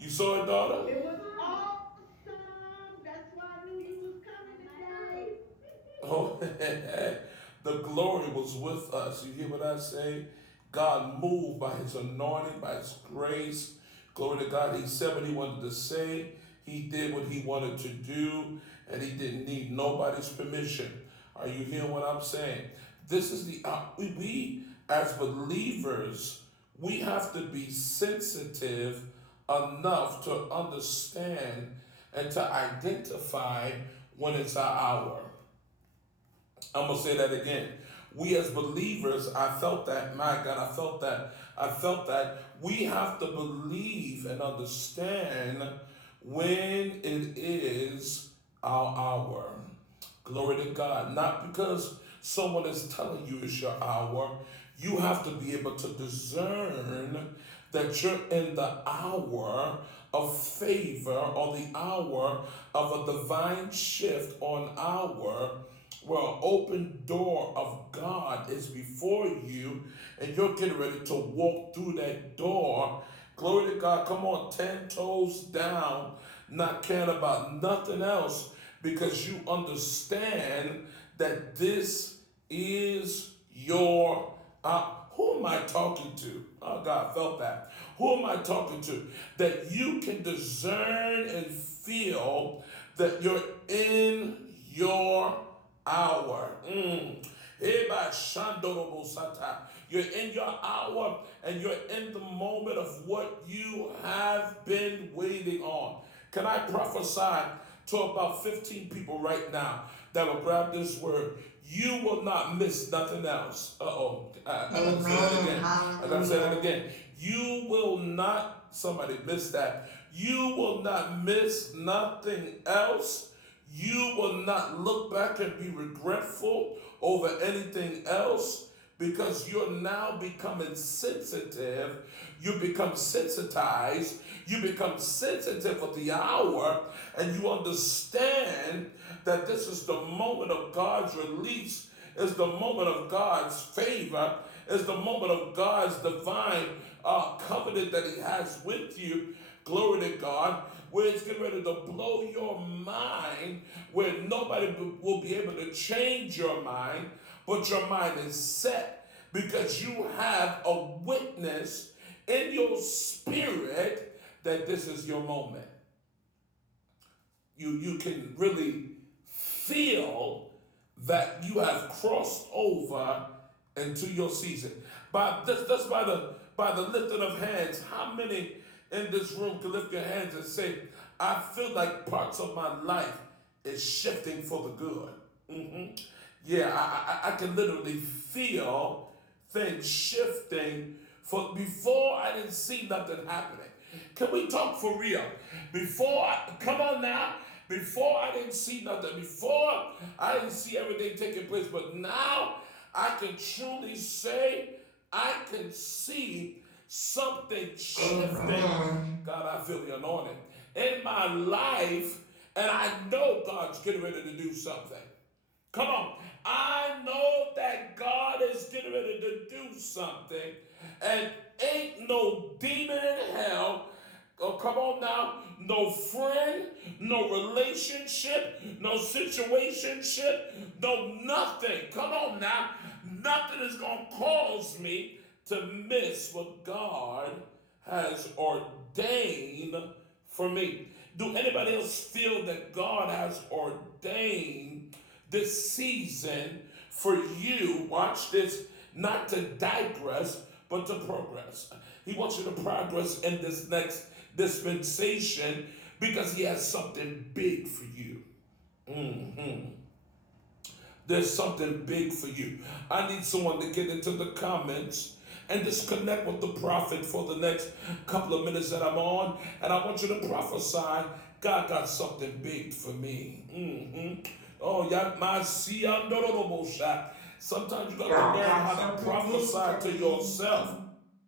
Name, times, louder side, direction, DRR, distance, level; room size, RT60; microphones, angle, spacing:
voice 1, 0.0-0.9 6.0-7.1 7.6-10.2 10.7-13.7 14.2-16.2 16.7-18.5 18.9-20.9 21.4-22.6 23.1-24.5 24.9-26.3 26.8-29.0 29.5-31.6 32.1-33.8 34.2-35.2 36.7-42.3 42.6-45.7 46.2-48.2 48.6-49.6 50.3-51.9 52.2-59.7 60.1-60.3 60.6-65.5 66.0-72.9 73.4-80.7 81.2-82.1 82.5-83.2 83.6-84.2 84.6-84.8 85.1-91.5 91.9-93.4 93.7-94.4 94.7-95.3 95.9-97.1 97.4-99.5 99.9-101.1 101.4-105.9 106.3-107.5 107.9-111.3 111.7-114.2 114.5-118.4 118.8-123.2 123.7-126.6 127.0-128.6 129.0-158.8 159.3-163.9 164.4-165.6 167.6-168.8 169.4-170.3 171.0-173.2 173.8-176.2 176.6-178.5 178.9-180.7 181.2-183.1 183.6-185.1 185.5-185.9 186.4-188.0 188.3-188.9 189.5-190.8 191.3-202.5 202.9-204.6 205.1-206.4 206.9-208.7 209.3-210.3 210.8-212.0 212.6-215.0 215.7-220.5 220.8-221.3 221.6-223.8 224.4-225.3 225.6-235.0 235.5-237.3 237.9-238.6 239.0-239.8 240.4-240.7 241.2-243.7 244.0-244.8 245.3-248.6 248.9-250.3 250.7-251.6 252.1-254.0 254.4-255.6 256.0-257.6 258.0-258.1 258.9-259.6 261.1-271.1 271.4-274.2 274.6-280.6, right 1 dB, 15° right, 1 dB, 0.4 m, -31 dB
voice 2, 0.9-6.4, left 1 dB, 50° left, 0 dB, 0.6 m, -40 dB
voice 3, 114.7-116.6 208.0-209.1 278.1-280.2 280.6-280.7, right 2 dB, 80° right, -1 dB, 0.7 m, -29 dB
3.0 x 2.1 x 2.7 m, 0.70 s
head